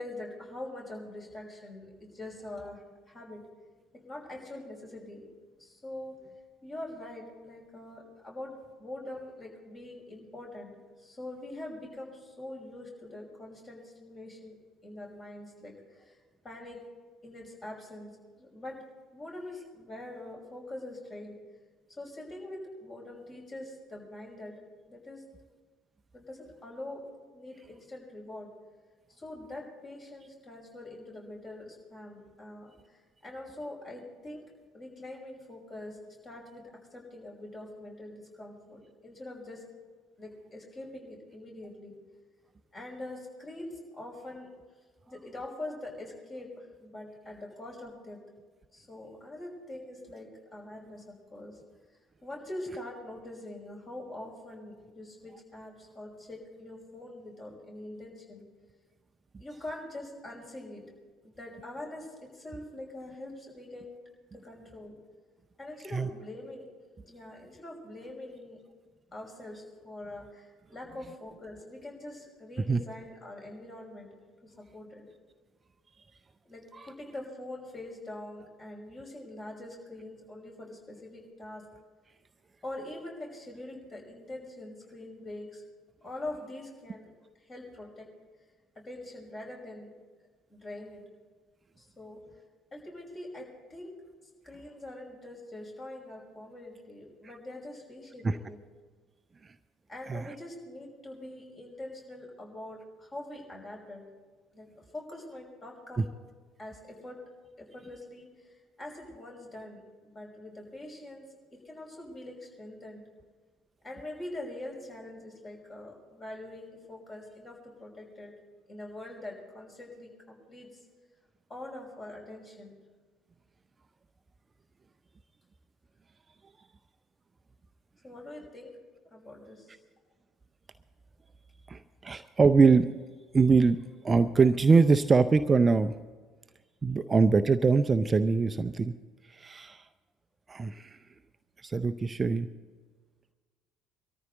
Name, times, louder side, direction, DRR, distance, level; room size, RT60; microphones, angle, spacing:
voice 1, 0.0-3.4 3.9-5.2 5.6-6.2 6.6-8.5 8.8-10.7 11.0-14.5 14.8-16.2 16.4-16.8 17.2-18.1 18.4-18.8 19.1-21.4 22.0-24.6 24.9-25.2 26.1-27.0 27.3-28.5 29.1-34.4 34.7-39.6 40.2-42.0 42.7-44.5 45.1-48.2 48.7-51.6 52.2-58.4 59.4-60.8 61.2-64.0 64.3-64.9 65.6-66.6 67.0-68.6 69.1-74.1 74.4-75.0 76.4-81.6 82.6-85.6 86.0-87.1 87.4-88.1 88.9-89.9 90.5-91.0 91.8-92.2 92.7-94.0 94.4-98.6 99.9-104.0 104.5-104.7 104.9-106.2 106.6-107.2 107.6-108.3 108.8-111.2 111.5-113.0 113.8-118.3 118.7-120.8 121.5-122.7 128.0-128.7 129.1-129.7, left 1 dB, 35° left, -1 dB, 5.7 m, -44 dB
voice 2, 131.7-132.9 133.3-133.8 134.0-136.0 136.8-138.9 139.3-139.8 140.5-141.0 141.6-142.5, right 4 dB, 30° right, 11 dB, 0.5 m, -23 dB
22.5 x 14.0 x 4.0 m, 1.4 s
figure-of-eight pair, 55°, 0 cm